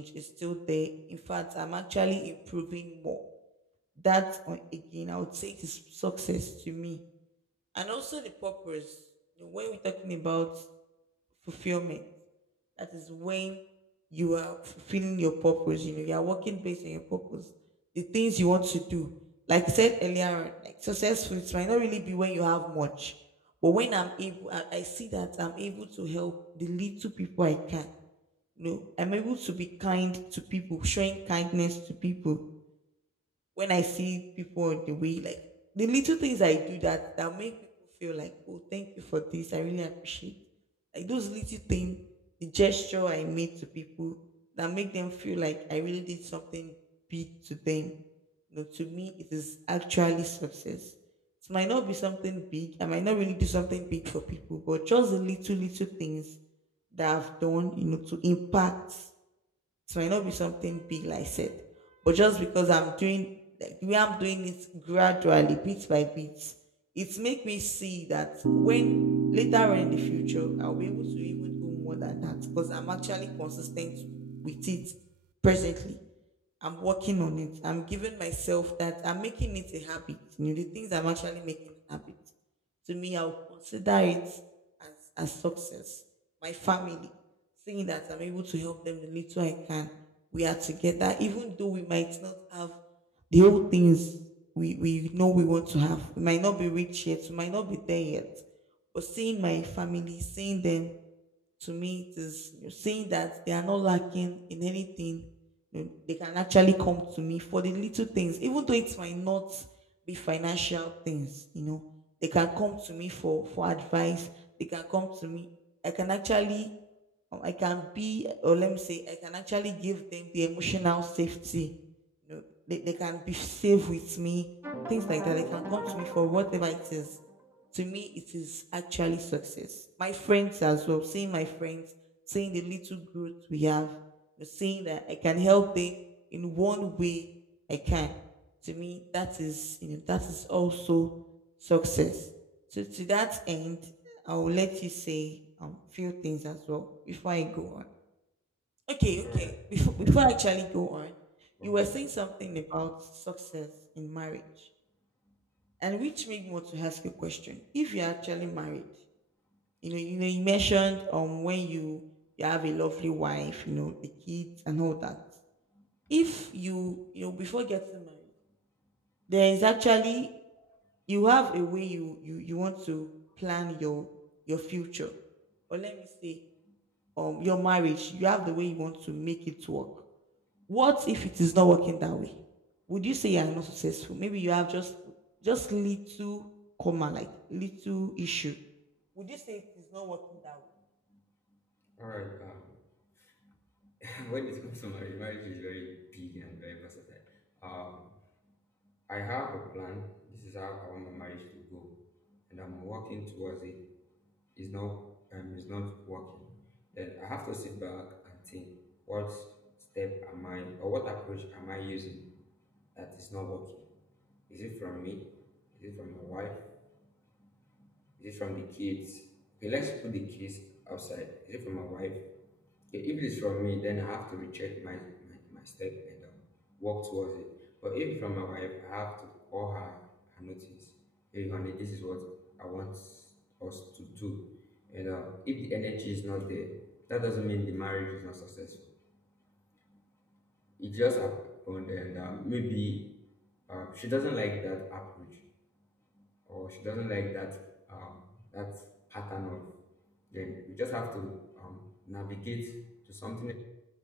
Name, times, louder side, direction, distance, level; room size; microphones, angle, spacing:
voice 1, 0.0-3.2 4.0-7.0 7.7-8.8 9.4-10.5 11.5-12.0 12.8-13.6 14.1-17.4 18.0-19.1 19.5-23.1 23.6-27.9 28.6-32.4 33.6-35.4 35.8-37.5 38.0-40.3 40.9-42.0 42.4-43.5 43.8-44.1 44.6-46.7 47.1-47.9 48.5-50.8 51.5-56.2 56.9-59.0 59.9-61.5 62.1-63.3 63.6-64.5 64.8-66.5 67.0-68.3 68.5-68.9 69.3-73.9 74.4-74.8 75.4-76.0 76.6-81.5 81.9-82.0 82.9-84.2 84.8-85.8 86.4-87.1 87.7-89.9 90.3-92.7 93.3-94.1 94.6-98.2 98.9-100.9 101.6-105.2 105.7-109.6 110.1-111.3 111.5-111.8 112.2-114.3 114.7-115.5 115.8-116.7 117.3-121.7 122.3-122.4 122.7-124.5 124.9-127.1 127.7-131.8 132.3-133.9 134.6-136.0 136.3-137.2 137.7-138.1 138.6-141.1 141.6-142.2 142.7-143.8 144.1-147.8 148.9-151.1 151.6-152.9 153.3-153.7 154.0-154.4 155.8-158.8 159.8-162.0 162.4-163.9 164.3-165.2 166.1-168.2 169.3-170.3 171.1-173.1 173.4-174.1 174.5-175.1 175.7-176.4 177.2-179.4 179.6-179.9 180.7-182.3 182.9-184.9 185.4-186.4 186.8-188.5 189.2-189.6 189.9-190.6, right 3 dB, 30° right, 0.7 m, -30 dB
sound 1, 68.4-74.8, right 6 dB, 80° right, 0.4 m, -30 dB
sound 2, 124.6-127.4, right 1 dB, 10° right, 1.9 m, -39 dB
voice 2, 149.2-149.6 151.6-152.0 158.2-158.5 192.0-192.8 194.0-197.2 197.6-198.1 199.1-201.9 202.5-203.8 204.6-206.6 206.9-208.7 209.1-209.5 209.9-212.3 213.0-213.8 214.5-215.3 215.8-216.8 217.8-217.9 218.2-219.2 219.6-222.3 222.9-226.4 226.8-227.5 227.8-230.1 230.4-230.9 231.3-233.2 233.6-234.6 234.9-236.8 237.1-238.9 240.8-243.1 243.7-245.4 246.5-248.8 249.1-249.8 250.3-253.5, left 1 dB, 10° left, 2.2 m, -38 dB
20.0 x 6.8 x 6.5 m
head